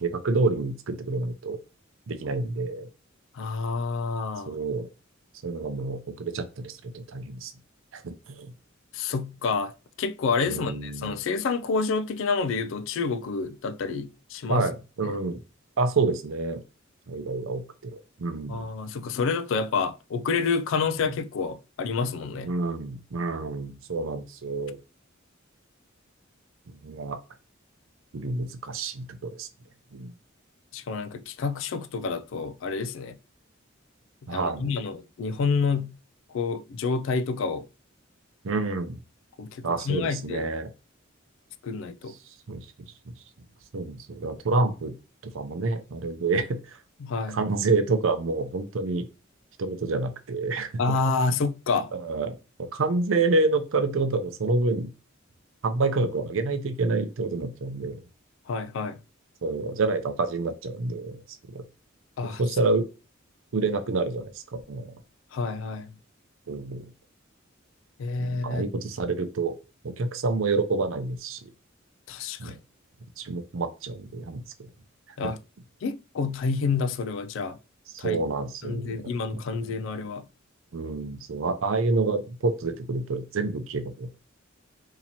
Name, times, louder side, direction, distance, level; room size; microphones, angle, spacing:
voice 1, 0.0-1.6 2.1-2.9 4.5-4.9 5.4-7.5 7.9-8.5 10.4-11.2 14.5-15.4 15.8-16.6 17.1-18.7 22.4-24.8 26.7-27.2 28.1-29.5 29.9-30.1 34.3-34.7 38.4-39.0 39.6-40.7 42.5-42.6 43.7-44.9 45.3-46.8 47.3-49.1 49.6-50.7 51.9-52.3 52.6-54.9 55.6-58.0 59.4-61.2 61.5-61.6 62.4-62.9 63.5-64.9 66.5-66.9 68.2-69.5 69.8-71.5 72.4-72.6 73.2-74.4 78.0-79.0 80.7-84.1, right 3 dB, 75° right, 0.5 m, -28 dB
voice 2, 3.3-4.5 8.9-14.7 15.0-15.2 18.5-22.5 30.7-33.2 34.3-36.0 36.3-37.7 39.4-40.5 41.6-42.2 47.0-47.4 50.8-51.9 58.5-59.0 62.2-62.4 65.3-65.9 68.0-68.7 72.1-72.6 75.2-75.4 75.8-77.6 78.0-78.2 78.6-80.2, left 4 dB, 65° left, 0.3 m, -28 dB
2.9 x 2.8 x 4.0 m
head